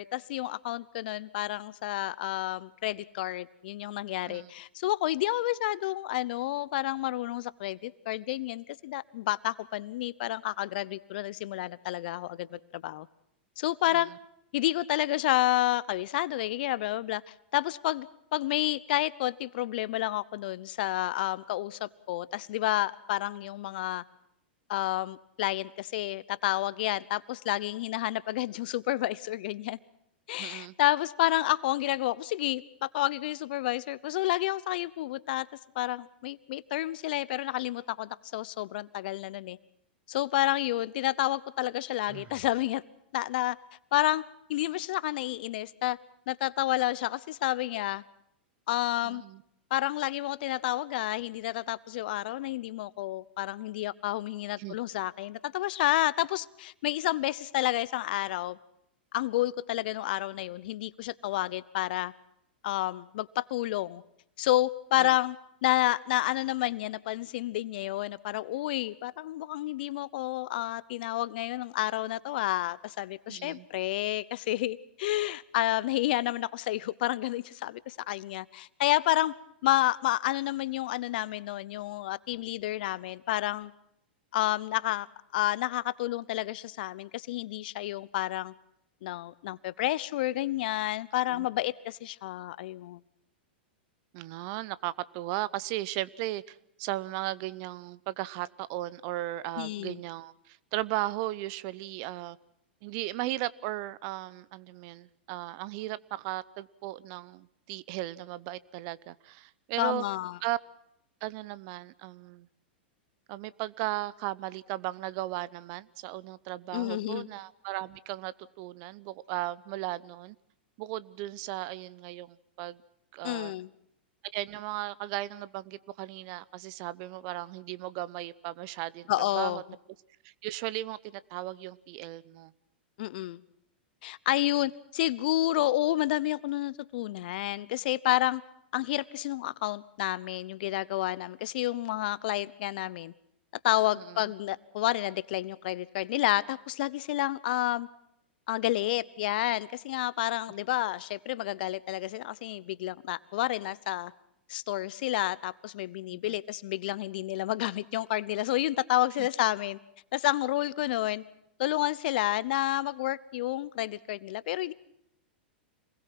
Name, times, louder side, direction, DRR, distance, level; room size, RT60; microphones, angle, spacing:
voice 1, 0.0-13.1 13.6-14.1 14.5-18.1 18.3-24.0 24.7-29.8 30.3-35.5 35.7-39.6 40.1-42.8 43.1-43.6 43.9-44.2 44.5-46.0 46.3-48.0 48.7-49.2 49.7-58.6 59.1-62.1 62.6-64.0 64.4-65.4 65.6-79.3 79.6-83.7 84.3-85.1 85.3-88.5 89.0-93.0 99.6-100.0 109.8-110.4 116.7-117.3 123.2-123.7 129.1-129.6 133.0-133.4 134.0-138.4 138.7-143.1 143.6-147.9 148.5-154.1 154.5-159.8 160.1-161.2 161.6-164.7, left 16 dB, 60° left, 19 dB, 0.9 m, -30 dB
voice 2, 30.4-30.7 49.0-49.4 54.6-54.8 65.0-65.1 73.3-73.7 91.1-91.5 94.1-102.4 102.8-110.0 110.4-110.6 111.2-112.5 113.3-120.4 120.8-122.8 123.1-123.5 124.3-129.1 129.3-129.6 130.2-132.5 144.0-144.2 156.1-156.3 159.2-159.3, right 16 dB, 50° right, 20 dB, 0.9 m, -36 dB
Sigh, 42.1-42.6, right 10 dB, 25° right, 1.8 m, -49 dB
26.5 x 21.0 x 6.0 m, 0.77 s
hypercardioid pair, 115°, 6 cm